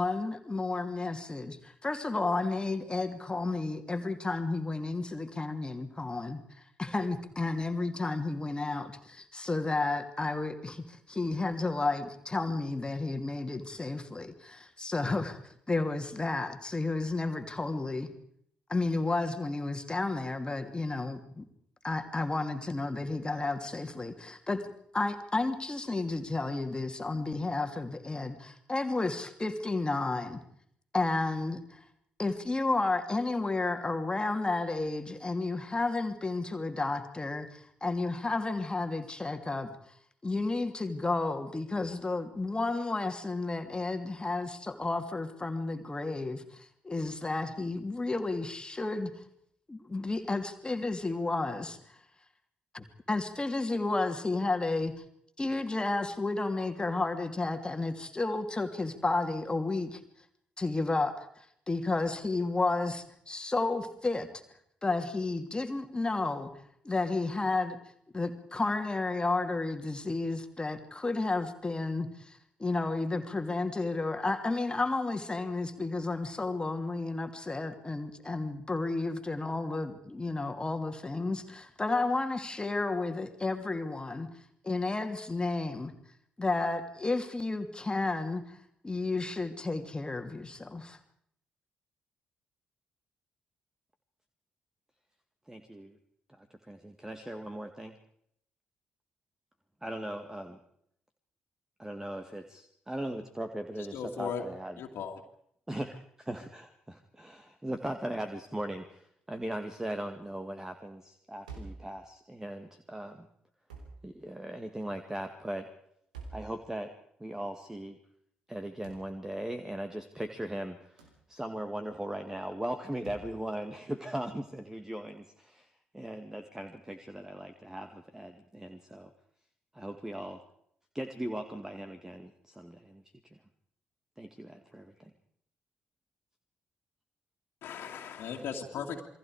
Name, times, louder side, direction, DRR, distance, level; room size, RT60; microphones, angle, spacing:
voice 1, 0.0-6.4 6.8-15.4 15.7-18.1 18.7-21.4 21.8-24.6 24.9-30.4 30.9-31.8 32.2-39.7 40.2-49.1 49.7-51.8 52.7-54.9 55.4-60.0 60.6-64.3 64.8-66.5 66.8-67.8 68.1-84.3 84.6-85.9 86.4-88.6 88.8-91.0, left 3 dB, 20° left, 6 dB, 2.9 m, -32 dB
voice 2, 95.5-96.0 96.3-98.0 99.8-100.6 101.8-104.8 105.7-113.3 114.0-115.7 116.3-116.9 117.2-118.0 118.5-129.1 129.7-130.4 130.9-133.0 134.2-135.1, right 1 dB, 10° right, 7 dB, 2.2 m, -39 dB
voice 3, 103.9-104.4 104.8-105.2 137.6-139.0, left 7 dB, 60° left, 0 dB, 2.5 m, -37 dB
sound 1, 111.5-111.9 113.7-114.0 116.1-116.5 118.8-119.1 121.0-121.2 123.0-123.3, right 4 dB, 80° right, 3.6 m, -45 dB
28.5 x 23.0 x 5.0 m, 0.70 s
figure-of-eight pair, 40°, 4 cm